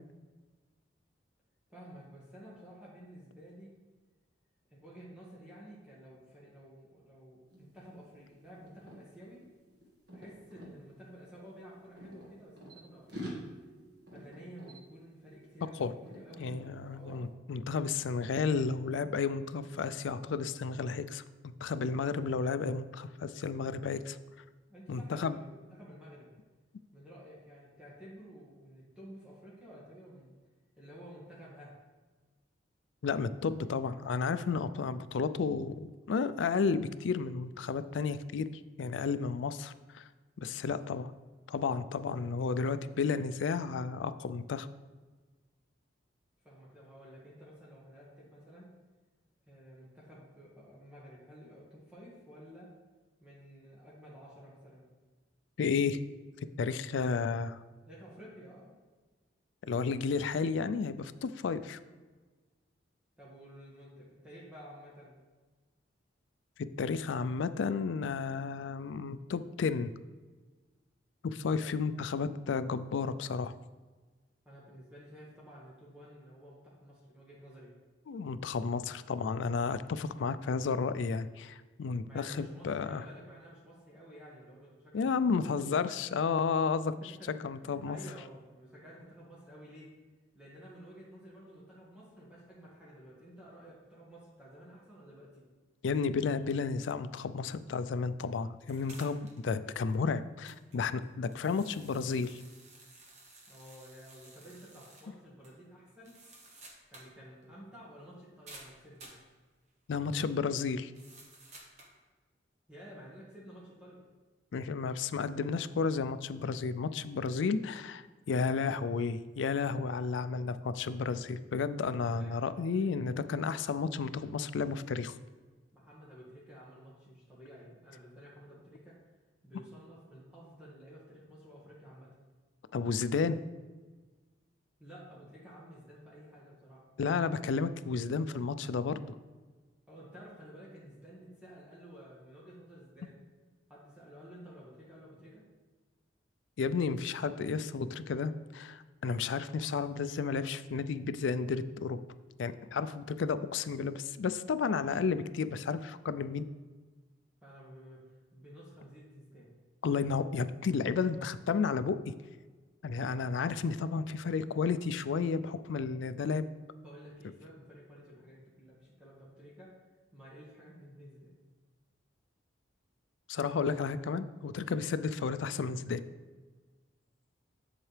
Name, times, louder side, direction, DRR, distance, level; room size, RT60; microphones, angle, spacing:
voice 1, 1.7-3.7 4.7-9.5 10.1-13.4 14.1-17.3 24.7-26.3 26.9-30.3 30.8-31.8 46.4-48.7 49.5-52.7 53.2-54.8 56.9-57.1 57.9-58.7 63.2-65.1 74.4-77.7 82.1-85.7 87.0-87.3 87.6-89.9 90.3-95.4 103.5-106.2 106.9-109.1 112.7-114.0 121.9-122.3 122.7-122.8 125.7-129.0 129.4-132.1 134.8-136.8 139.9-143.2 143.7-145.4 157.4-158.0 158.3-159.5 166.8-169.7 170.1-171.3, equal, 5° right, -7 dB, 1.5 m, -52 dB
sound 1, 7.5-7.7 7.9-10.7 11.5-12.8 13.1-15.7 15.9-16.6 17.1-17.3, equal, 60° right, 1.6 m, -47 dB
voice 2, 16.4-24.2 24.9-25.4 33.0-38.5 38.8-40.0 40.4-41.1 41.5-44.7 55.6-56.0 56.6-57.5 59.7-61.8 66.8-69.9 71.2-73.5 78.1-83.0 84.9-86.9 87.3-88.0 95.8-99.2 99.4-102.4 109.9-110.9 114.5-125.1 132.7-133.4 137.0-139.1 146.6-152.0 152.4-156.5 159.8-162.1 162.8-166.4 173.3-176.0, left 5 dB, 75° left, 13 dB, 0.4 m, -32 dB
sound 2, 98.7-99.5 99.9-100.0 100.5-105.1 105.4-105.5 105.9-107.2 107.4-107.5 108.5-109.3 110.9-112.0, right 2 dB, 40° right, 1.1 m, -54 dB
7.5 x 7.3 x 3.3 m, 1.3 s
head